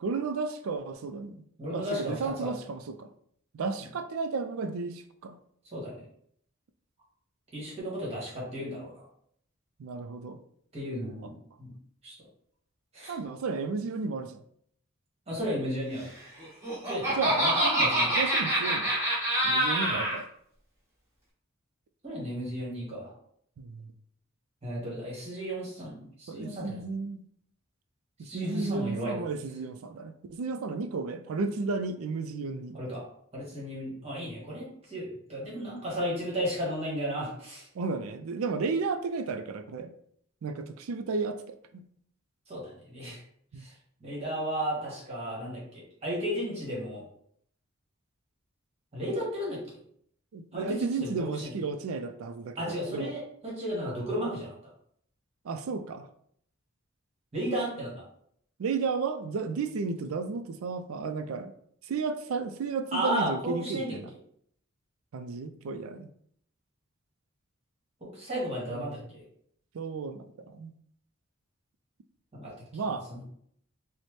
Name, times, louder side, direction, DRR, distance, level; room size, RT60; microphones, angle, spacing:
voice 1, 0.0-1.4 1.7-3.1 3.5-5.4 9.8-10.4 13.1-14.4 17.2-17.4 18.2-18.9 19.4-20.3 23.6-23.9 26.3-27.3 28.2-32.8 37.7-39.9 40.4-41.9 43.5-43.6 50.3-53.1 55.4-56.1 58.6-61.5 61.8-64.1 65.1-66.1 68.7-69.0 69.7-70.7 72.7-73.1, right 4 dB, 85° right, 9 dB, 0.4 m, -33 dB
voice 2, 1.6-2.5 5.7-6.0 7.5-9.0 10.7-11.8 12.0-12.2 12.9-13.2 15.3-16.1 16.8-18.2 19.8-19.9 22.0-23.1 24.6-26.8 28.2-29.1 32.7-33.0 33.3-37.7 42.5-43.2 43.6-43.7 44.0-47.0 48.9-49.8 50.5-51.5 52.6-54.6 57.3-58.0 62.9-64.0 68.0-69.2 72.3-72.5 73.1-73.2, equal, 30° right, -5 dB, 1.4 m, -34 dB
Laughter, 16.4-20.2, right 1 dB, 15° right, 1.3 m, -26 dB
4.1 x 2.1 x 3.1 m, 0.67 s
head